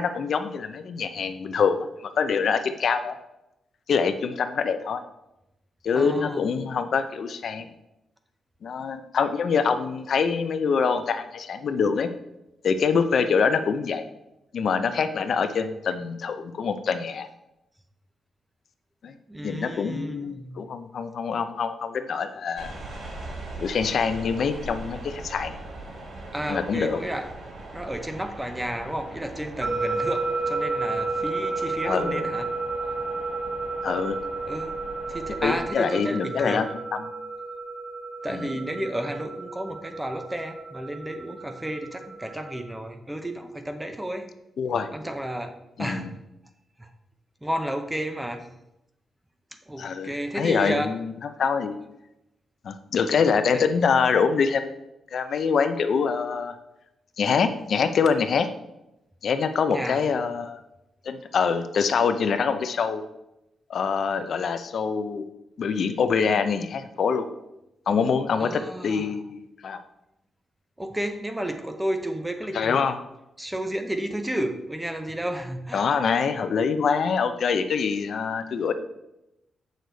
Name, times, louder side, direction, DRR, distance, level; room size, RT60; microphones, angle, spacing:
voice 1, 0.0-3.2 3.9-5.0 5.8-7.7 8.6-12.1 12.6-14.1 14.5-17.3 19.0-19.1 19.4-22.7 23.6-25.5 26.5-27.0 31.8-32.3 33.8-34.2 35.4-36.7 36.9-37.0 38.3-38.5 44.6-44.9 45.8-46.1 49.8-51.1 51.4-51.7 52.6-54.7 55.1-56.6 57.2-58.5 59.2-60.6 61.1-63.0 63.7-65.3 65.6-67.3 67.9-69.8 72.5-73.0 75.7-78.7, left 6 dB, 55° left, 9 dB, 0.6 m, -25 dB
voice 2, 5.9-6.4 19.3-20.6 26.3-27.3 27.7-33.6 34.5-34.8 35.1-36.6 38.2-44.3 44.9-46.1 46.8-46.9 47.4-48.4 49.7-50.9 53.5-53.6 59.7-60.1 68.4-69.1 70.8-72.8 73.4-75.8, right 1 dB, 10° right, 7 dB, 0.7 m, -32 dB
sound 1, 22.6-35.7, right 2 dB, 55° right, 1.9 m, -40 dB
sound 2, 29.6-42.6, right 3 dB, 40° right, 2.6 m, -32 dB
7.9 x 6.6 x 4.0 m, 0.88 s
wide cardioid pair, 150°, 0 cm